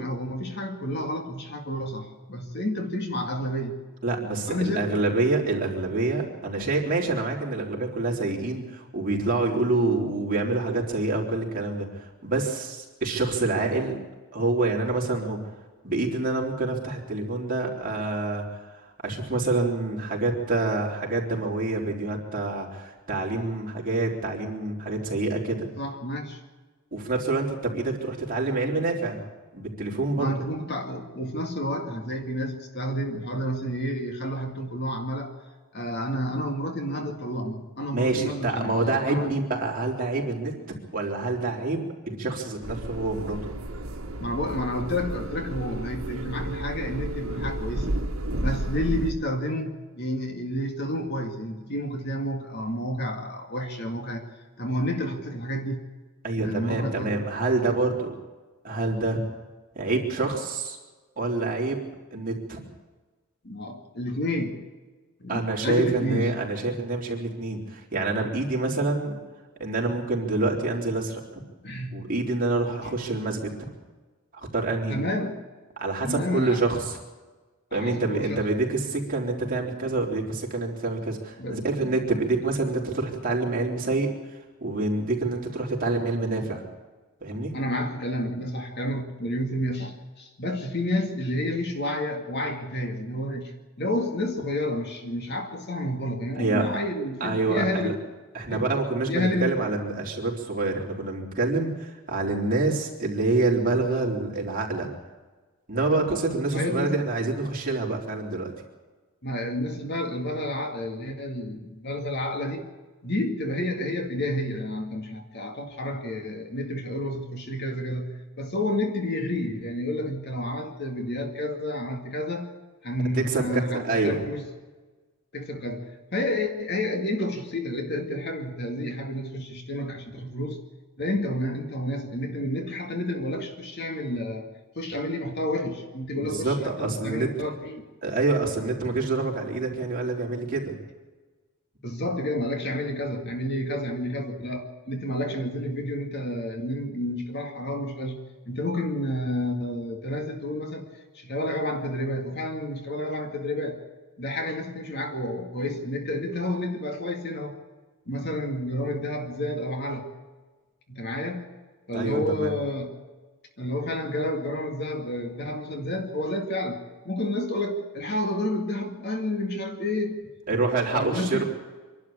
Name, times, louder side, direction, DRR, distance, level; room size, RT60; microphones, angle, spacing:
voice 1, 0.0-3.8 4.5-5.0 25.8-26.4 30.2-35.3 35.7-39.4 44.2-47.9 48.4-54.2 54.6-55.8 56.4-57.2 63.4-64.6 65.2-66.4 71.6-72.1 74.9-75.3 76.0-76.6 77.7-78.4 81.4-82.0 87.5-93.5 93.8-98.0 98.5-98.7 99.1-99.5 106.5-107.1 109.2-112.7 113.0-122.5 122.8-124.4 125.3-130.6 131.0-134.5 134.8-137.9 141.8-148.2 148.5-150.9 151.1-153.8 154.2-157.6 158.1-160.1 160.9-161.5 161.9-162.9 163.6-170.1 170.9-171.4, left 1 dB, 50° left, 4 dB, 2.2 m, -30 dB
voice 2, 4.0-14.0 14.3-15.4 15.8-25.7 26.9-29.3 29.5-30.3 37.9-40.5 40.9-43.5 56.2-58.2 58.6-59.2 59.7-60.8 61.2-62.7 65.3-69.2 69.6-71.2 71.9-73.7 74.3-75.0 75.8-77.0 77.7-86.6 87.2-87.5 96.4-96.7 97.2-97.9 98.3-104.9 105.7-108.5 123.1-123.4 123.7-124.3 136.2-137.3 138.0-140.7 161.9-162.5 170.5-171.4, right 3 dB, 40° right, -1 dB, 3.8 m, -27 dB
sound 1, 42.6-49.1, right 1 dB, 70° right, 1.8 m, -32 dB
25.5 x 12.0 x 8.7 m, 1.3 s
head